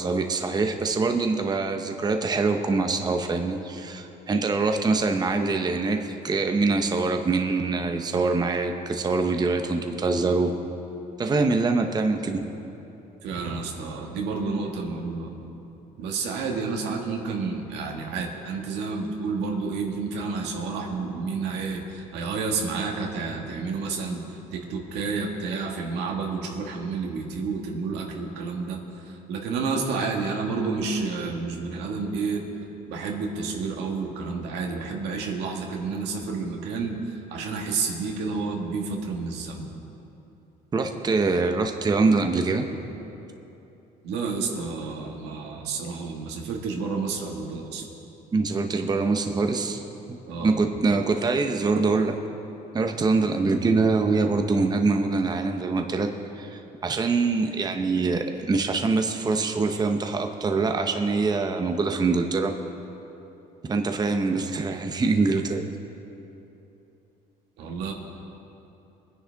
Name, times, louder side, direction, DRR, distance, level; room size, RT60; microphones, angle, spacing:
voice 1, 0.0-10.5 11.2-12.5 40.7-42.7 48.3-49.8 50.1-52.2 52.7-62.5 63.7-65.6, right 3 dB, 25° right, 5 dB, 0.8 m, -24 dB
voice 2, 13.2-15.4 16.0-32.4 32.8-39.8 44.0-47.9 50.3-50.6 67.6-67.9, right 4 dB, 85° right, 0 dB, 1.8 m, -30 dB
21.0 x 9.9 x 3.5 m, 3.0 s
cardioid pair, 110°, 17 cm